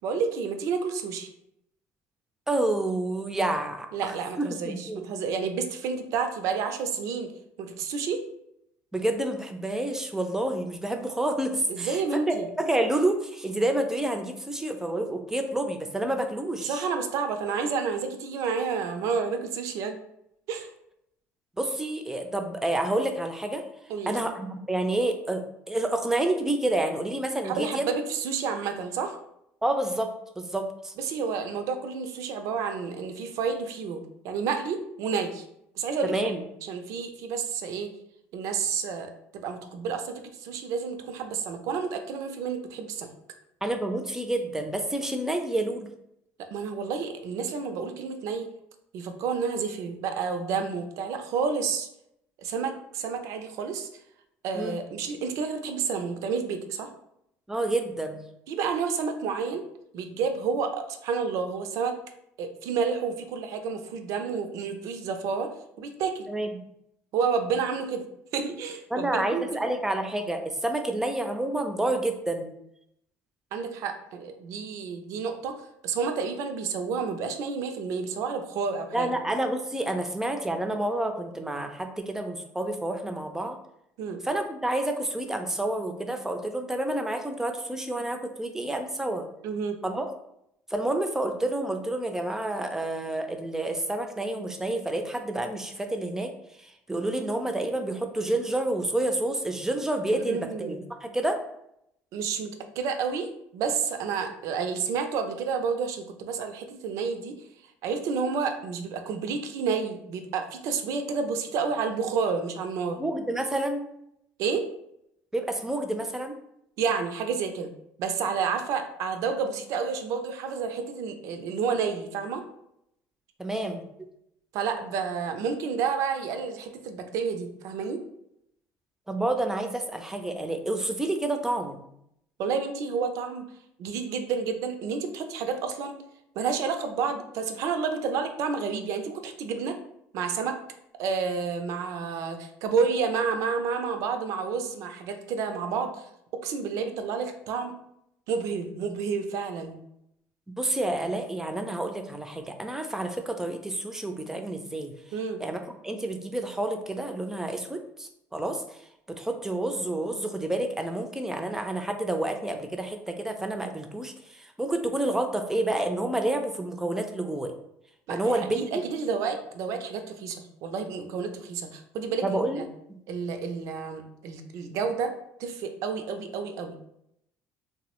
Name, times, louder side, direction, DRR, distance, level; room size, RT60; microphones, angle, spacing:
voice 1, 0.0-1.3 3.9-7.3 7.6-8.2 11.7-12.5 16.6-20.0 20.5-20.7 23.9-24.2 27.4-29.2 31.0-35.5 35.8-36.2 36.6-37.9 38.3-43.1 46.5-48.5 48.9-51.9 52.4-53.9 54.4-56.9 58.5-59.6 59.9-61.9 62.4-66.3 67.1-68.0 68.3-69.4 73.5-79.2 84.0-84.2 89.4-89.8 100.3-100.8 102.1-107.4 107.8-113.0 114.4-114.6 116.8-117.7 118.0-122.4 124.5-128.0 132.4-133.5 133.8-135.9 136.4-139.8 140.1-140.6 141.0-146.1 146.4-147.8 148.3-149.8 155.1-155.4 168.1-172.7 173.1-175.1 175.4-176.8, right 5 dB, 70° right, 7 dB, 0.4 m, -30 dB
voice 2, 2.5-4.1 4.4-5.1 8.9-12.0 12.3-16.8 21.6-23.6 24.1-27.9 29.6-30.9 36.1-36.4 43.6-45.9 54.5-54.8 57.5-58.3 66.3-66.6 68.9-72.5 78.9-83.6 84.2-89.3 89.8-90.1 90.7-96.3 96.6-101.4 113.0-113.9 115.3-116.3 123.4-124.1 129.1-131.8 150.6-154.9 155.4-158.6 159.1-167.5 168.1-168.8 172.2-172.6 172.9-173.0, right 1 dB, 10° right, 5 dB, 0.4 m, -29 dB
3.2 x 2.0 x 2.9 m, 0.77 s
supercardioid pair, 95°, 6 cm